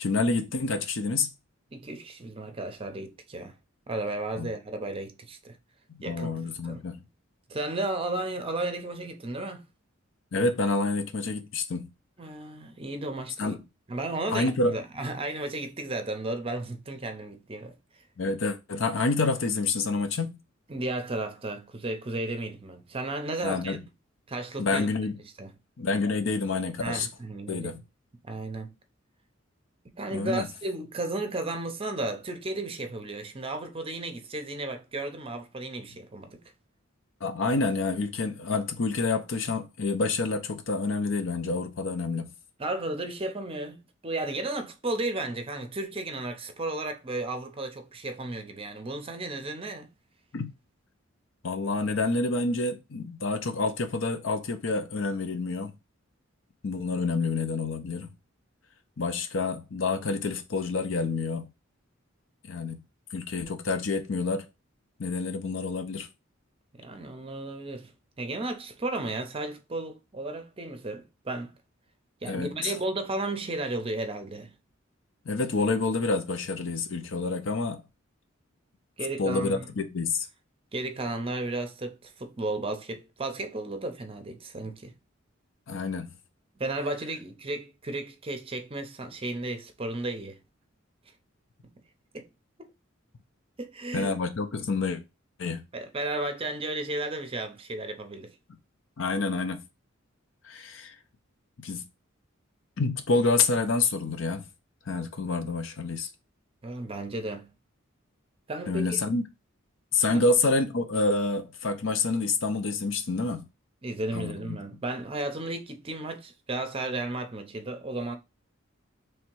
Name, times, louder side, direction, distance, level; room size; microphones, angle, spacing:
voice 1, 0.0-1.3 4.4-4.5 6.0-7.0 10.3-11.9 13.4-13.6 14.3-14.8 18.2-20.4 23.4-23.8 24.6-25.2 25.8-27.1 27.5-27.8 30.1-30.5 37.2-42.3 50.3-50.5 51.4-55.7 56.6-58.1 59.0-61.5 62.4-62.8 63.1-64.5 65.0-66.1 72.3-72.7 75.3-77.8 79.2-80.3 85.7-86.1 93.9-95.0 95.4-95.6 99.0-99.6 100.4-100.9 101.6-101.8 102.8-104.5 104.9-106.1 108.7-109.2 109.9-113.4 114.1-114.6, left 3 dB, 65° left, 0.6 m, -28 dB
voice 2, 1.7-3.6 3.9-5.6 6.0-6.8 7.5-9.6 12.2-13.6 13.9-17.8 20.7-23.8 24.3-24.9 25.4-25.5 26.8-27.7 28.2-28.7 29.8-36.4 42.6-49.9 66.7-67.9 68.2-71.5 72.2-74.5 79.0-79.7 80.7-84.9 86.6-90.4 92.1-92.3 92.6-92.7 93.6-94.2 95.7-98.4 106.6-107.5 108.5-109.0 110.1-110.2 113.8-118.2, right 2 dB, 25° right, 0.6 m, -34 dB
3.2 x 2.8 x 4.5 m
head